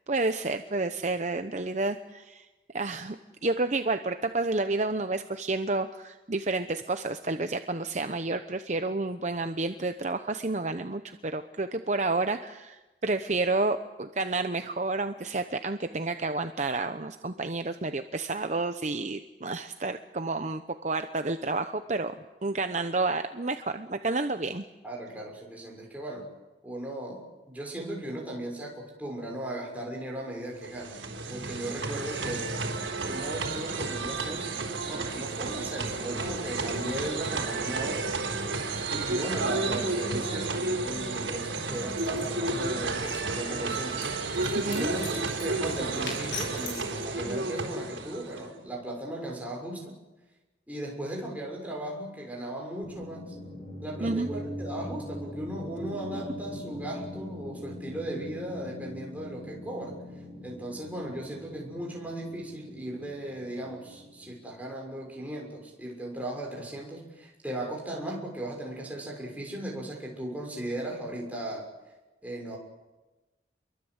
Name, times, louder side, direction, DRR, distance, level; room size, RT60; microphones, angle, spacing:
voice 1, 0.1-2.4 2.7-3.2 3.4-22.1 22.4-24.6 44.5-45.0 54.0-54.3, right 3 dB, 40° right, 8 dB, 0.9 m, -30 dB
voice 2, 24.8-26.3 26.6-31.0 31.3-32.5 33.1-38.1 38.9-44.0 44.7-49.9 50.7-53.3 53.8-59.9 60.4-71.7 72.2-72.6, right 1 dB, 10° right, -2 dB, 6.6 m, -37 dB
sound 1, 30.5-48.5, right 3 dB, 85° right, 4.0 m, -32 dB
sound 2, 42.0-42.3 43.9-47.0, left 5 dB, 75° left, 6.4 m, -41 dB
sound 3, 52.8-65.0, left 1 dB, 35° left, 5.2 m, -41 dB
29.5 x 23.0 x 8.1 m, 1.1 s
head